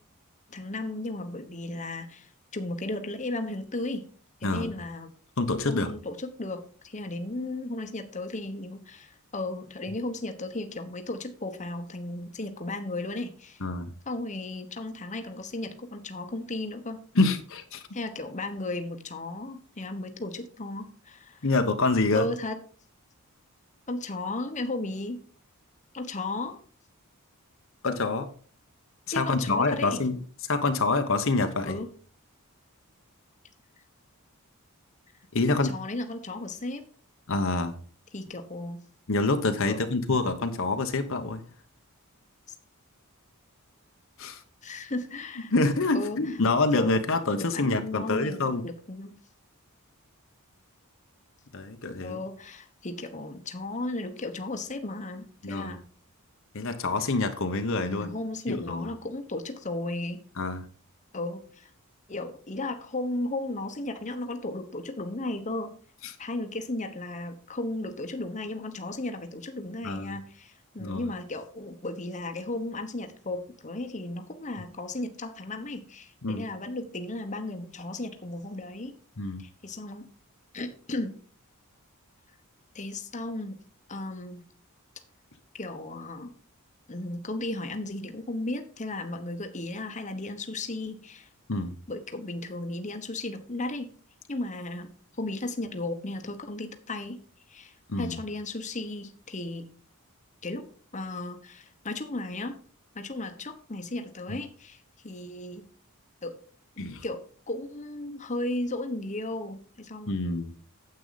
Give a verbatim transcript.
tháng năm, nhưng mà bởi vì là trùng một cái đợt lễ ba mươi tháng tư ấy, thế À, nên là không tổ chức không được. tổ chức được. Thế là đến hôm nay sinh nhật tớ thì ờ đến cái hôm sinh nhật tớ thì kiểu mới tổ chức profile thành sinh nhật của ba người luôn ấy. À, Xong rồi trong tháng này còn có sinh nhật của con chó công ty nữa cơ. Thế là kiểu ba người một chó, thế là mới tổ chức to. nhờ có con gì cơ? Ừ thật, con chó ngày hôm ý, con chó, Con chó. biết Sao con con chó chó lại thật có ấy. sinh sao con chó lại có sinh nhật vậy? Ừ, Ý là con con chó đấy là con chó của sếp. à, Thì kiểu nhiều lúc tớ thấy tớ còn thua cả con chó của sếp cậu ấy. ừ, Nó còn được người khác tổ chức sinh nhật ăn còn tớ ngon thì được không. được. Đấy kiểu thế. Ừ, thì kiểu chó là đúng kiểu chó của sếp mà, thế Rồi. là Thế là chó sinh nhật cùng với người mà luôn. hôm sinh Chịu nhật nó rồi. là cũng tổ chức rồi. À, Ừ, kiểu ý là hôm hôm nó sinh nhật nhá, nó còn tổ được tổ chức đúng ngày cơ. Hai người kia sinh nhật là không được tổ chức đúng ngày, nhưng mà con chó sinh nhật là phải tổ chức đúng ngày à, nha. Ừ, nhưng rồi. mà kiểu bởi vì là cái hôm ăn sinh nhật của ấy thì nó cũng là có sinh nhật trong tháng năm ấy, thế nên Ừ. là vẫn được tính là ba người một chó sinh nhật cùng một hôm đấy. Ừ. Thì xong thế xong ờm, kiểu ờ, ừm, công ty hỏi ăn gì thì cũng không biết, thế là mọi người gợi ý là hay là đi ăn sushi. Ừ. Bởi kiểu bình thường thì đi ăn sushi nó cũng đắt ấy, nhưng mà hôm ý là sinh nhật gộp nên là thôi công ty tất tay, Ừ. hay là cho đi ăn sushi. Thì cái lúc ờ, nói chung là nhá, nói chung là trước ngày sinh nhật tới ấy, thì tự- kiểu cũng hơi dỗi người yêu. Thế Ừ. xong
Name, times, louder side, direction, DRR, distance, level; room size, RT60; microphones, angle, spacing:
voice 1, 0.5-4.1 4.4-5.1 5.7-13.6 14.1-17.0 17.9-21.5 22.1-22.6 23.9-25.2 25.9-26.6 29.1-30.0 31.6-31.9 35.5-36.8 38.1-38.8 39.6-39.8 44.6-45.5 45.9-46.3 46.7-46.9 47.4-49.2 52.0-55.8 57.8-60.2 61.1-61.7 62.1-65.7 66.2-78.9 79.4-80.1 80.5-81.2 82.7-84.4 85.5-86.3 86.9-91.3 91.9-93.9 94.3-94.9 95.2-97.2 97.5-99.6 100.4-100.6 100.9-102.6 102.9-105.7 106.2-106.3 107.0-110.2, left 2 dB, 35° left, 6 dB, 1.1 m, -35 dB
voice 2, 4.4-4.7 5.4-5.9 13.6-13.9 17.1-17.8 21.4-22.3 27.8-28.3 29.1-30.2 30.5-31.8 35.3-35.7 37.3-37.8 39.1-41.4 44.2-44.4 45.5-48.6 51.5-52.2 55.4-55.7 56.5-58.1 58.5-58.9 60.4-60.7 66.0-66.1 69.8-70.1 70.8-71.0 76.2-76.4 79.2-79.4 91.5-91.7 97.9-98.2 104.3-104.4 106.8-107.0 110.1-110.6, left 3 dB, 60° left, 6 dB, 1.1 m, -26 dB
9.5 x 8.0 x 4.0 m, 0.42 s
head